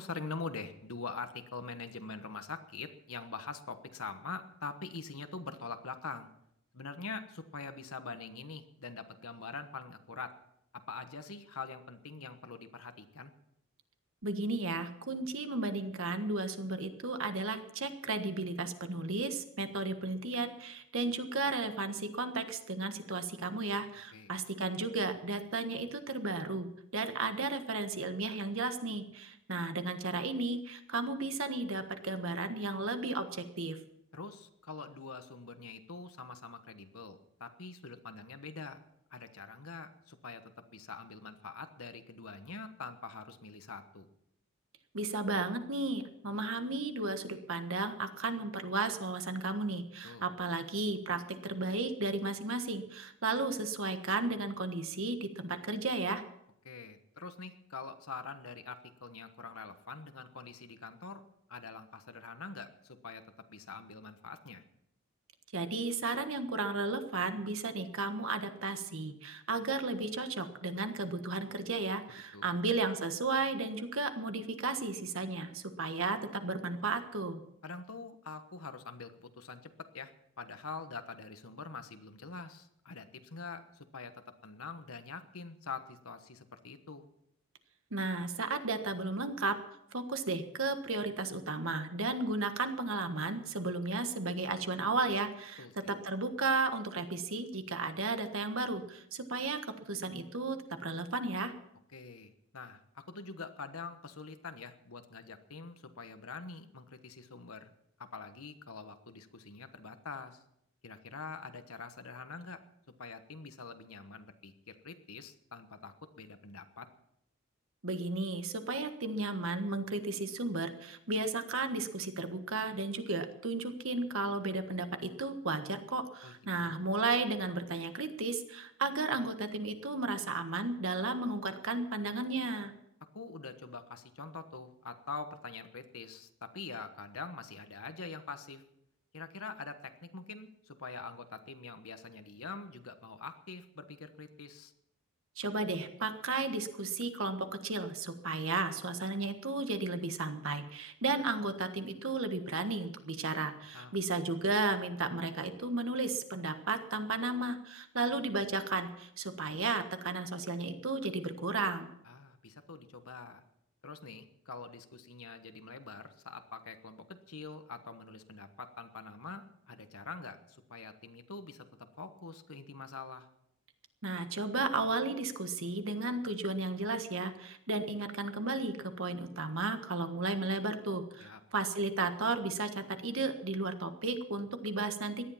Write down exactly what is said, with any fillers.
sering nemu deh dua artikel manajemen rumah sakit yang bahas topik sama tapi isinya tuh bertolak belakang. Sebenarnya supaya bisa bandingin nih dan dapat gambaran paling akurat, apa aja sih hal yang penting yang perlu diperhatikan? Begini ya, kunci membandingkan dua sumber itu adalah cek kredibilitas penulis, metode penelitian, dan juga relevansi konteks dengan situasi kamu ya. Oke. Pastikan juga datanya itu terbaru dan ada referensi ilmiah yang jelas nih. Nah, dengan cara ini, kamu bisa nih dapat gambaran yang lebih objektif. Terus kalau dua sumbernya itu sama-sama kredibel, tapi sudut pandangnya beda, ada cara nggak supaya tetap bisa ambil manfaat dari keduanya tanpa harus milih satu? Bisa banget nih, memahami dua sudut pandang akan memperluas wawasan kamu nih, Tuh. apalagi praktik terbaik dari masing-masing. Lalu sesuaikan dengan kondisi di tempat kerja ya. Oke, terus nih kalau saran dari artikelnya kurang relevan dengan kondisi di kantor, ada langkah sederhana nggak supaya tetap bisa ambil manfaatnya? Jadi saran yang kurang relevan bisa nih kamu adaptasi agar lebih cocok dengan kebutuhan kerja ya. Oh gitu. Ambil yang sesuai dan juga modifikasi sisanya supaya tetap bermanfaat tuh. Kadang tuh aku harus ambil keputusan cepet ya, padahal data dari sumber masih belum jelas. Ada tips nggak supaya tetap tenang dan yakin saat situasi seperti itu? Nah, saat data belum lengkap, fokus deh ke prioritas utama dan gunakan pengalaman sebelumnya sebagai acuan awal ya. Betul sih. Tetap terbuka untuk revisi jika ada data yang baru, supaya keputusan itu tetap relevan ya. Oke, nah aku tuh juga kadang kesulitan ya buat ngajak tim supaya berani mengkritisi sumber, apalagi kalau waktu diskusinya terbatas. Kira-kira ada cara sederhana nggak supaya tim bisa lebih nyaman berpikir kritis tanpa takut beda pendapat? Begini, supaya tim nyaman mengkritisi sumber, biasakan diskusi terbuka dan juga tunjukin kalau beda pendapat itu wajar kok. Oh Nah, gitu. mulai dengan bertanya kritis agar anggota tim itu merasa aman dalam mengungkapkan pandangannya. Aku udah coba kasih contoh tuh atau pertanyaan kritis, tapi ya kadang masih ada aja yang pasif. Kira-kira ada teknik mungkin supaya anggota tim yang biasanya diam juga mau aktif berpikir kritis. Coba deh pakai diskusi kelompok kecil supaya suasananya itu jadi lebih santai dan anggota tim itu lebih berani untuk bicara. Nah, Bisa juga minta mereka itu menulis pendapat tanpa nama, lalu dibacakan supaya tekanan sosialnya itu jadi berkurang. ah, bisa tuh dicoba. Terus nih, kalau diskusinya jadi melebar saat pakai kelompok kecil atau menulis pendapat tanpa nama, ada cara nggak supaya tim itu bisa tetap fokus ke inti masalah? Nah, coba awali diskusi dengan tujuan yang jelas ya, dan ingatkan kembali ke poin utama kalau mulai melebar tuh. Siap. Fasilitator bisa catat ide di luar topik untuk dibahas nanti.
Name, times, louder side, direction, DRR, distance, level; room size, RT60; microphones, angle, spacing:
voice 1, 0.0-6.3 6.7-10.3 10.7-13.3 24.1-24.3 34.1-38.8 39.1-44.1 50.0-50.3 56.6-61.2 61.5-64.6 72.3-72.6 77.6-87.1 95.6-96.0 101.9-107.7 108.0-110.4 110.8-112.6 113.0-116.9 126.2-126.8 133.1-138.6 139.1-144.7 153.7-154.0 162.0-163.4 163.8-173.3 181.2-181.4, left 4 dB, 80° left, 9 dB, 1.3 m, -45 dB
voice 2, 14.2-26.7 26.9-33.8 44.9-56.2 65.5-77.4 87.9-89.6 89.9-101.5 117.8-132.7 145.4-161.9 174.0-185.2, right 3 dB, 70° right, 8 dB, 1.5 m, -34 dB
17.5 x 11.5 x 5.7 m, 0.76 s
head